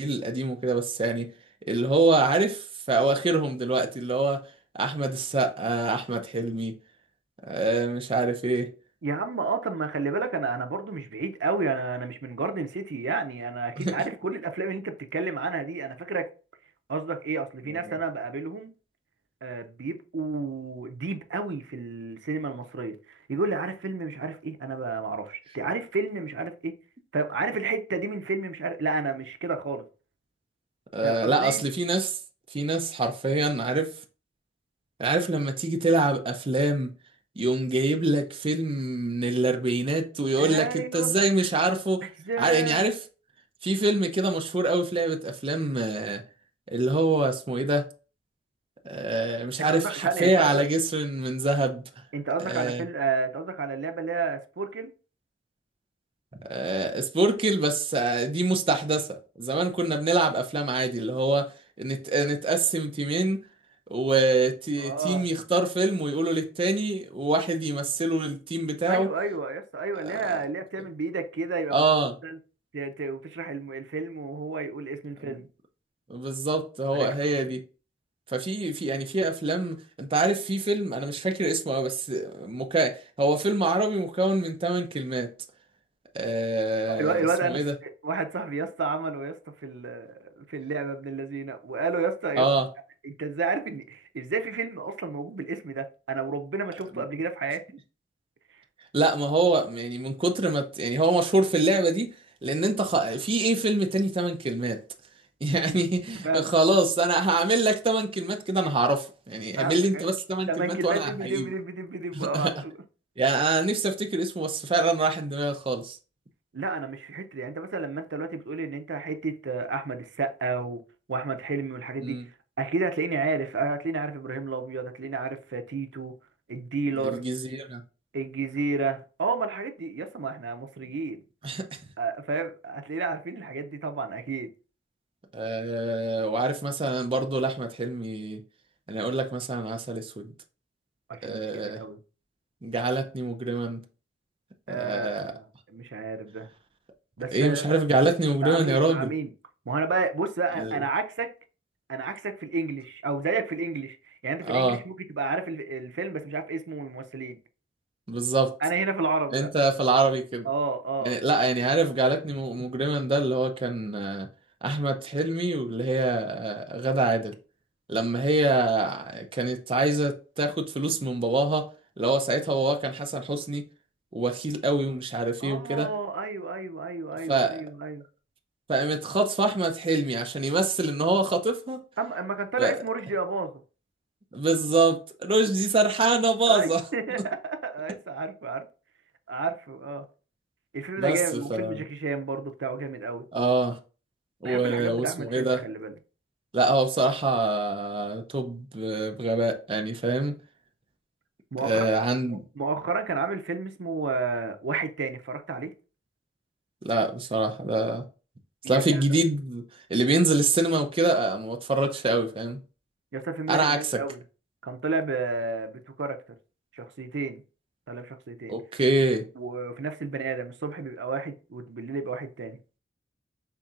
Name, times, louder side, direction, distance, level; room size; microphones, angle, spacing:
voice 1, 0.0-1.3 1.7-4.4 4.7-6.7 7.5-8.7 13.8-13.9 30.9-32.2 32.5-33.9 35.0-36.9 37.4-42.1 42.4-42.9 43.6-46.2 46.7-47.9 48.8-51.8 52.4-52.8 56.4-61.5 61.8-63.5 63.9-69.1 70.0-70.2 71.7-72.1 75.2-75.4 76.1-77.6 78.3-85.3 86.1-87.7 92.4-92.7 98.9-102.1 102.4-104.8 105.4-111.5 112.1-112.5 113.2-116.0 122.0-122.2 127.1-127.8 131.4-131.7 135.3-138.4 138.9-140.3 141.2-141.8 142.6-143.8 144.7-145.3 147.3-149.1 150.6-150.8 154.5-154.8 158.1-158.5 159.3-160.5 161.0-164.3 164.6-167.4 167.9-171.7 172.0-173.6 174.1-175.9 177.3-177.6 178.7-181.8 182.6-182.8 184.3-186.8 191.0-191.8 193.3-193.8 194.4-195.6 196.5-200.3 201.6-202.4 206.8-208.0 208.7-209.6 209.9-212.6 213.5-213.8 218.5-219.3, right 2 dB, 30° right, 0.6 m, -25 dB
voice 2, 9.0-16.3 16.9-18.7 19.4-23.0 23.3-26.7 27.1-29.8 31.0-31.6 40.4-41.1 42.2-42.9 49.7-50.6 52.1-54.9 64.8-65.3 68.9-71.8 72.2-72.4 72.7-75.5 76.9-77.4 86.9-89.4 89.6-92.5 93.0-97.6 105.5-105.8 106.2-106.5 109.5-110.0 110.5-112.7 116.5-120.8 121.1-122.2 122.6-126.1 126.5-127.2 128.1-131.2 132.0-134.5 141.1-142.0 144.7-146.5 147.2-147.6 148.4-149.3 149.7-151.3 151.9-154.0 154.2-157.4 158.6-159.5 160.4-161.2 175.4-178.0 182.0-183.5 186.5-188.7 189.3-190.0 190.7-193.2 194.4-195.9 201.5-201.9 202.6-205.7 208.6-209.0 213.1-214.2 214.6-216.2 216.7-217.4 217.9-218.6 219.4-222.6, right 4 dB, 85° right, 0.6 m, -31 dB
5.7 x 3.7 x 2.4 m
head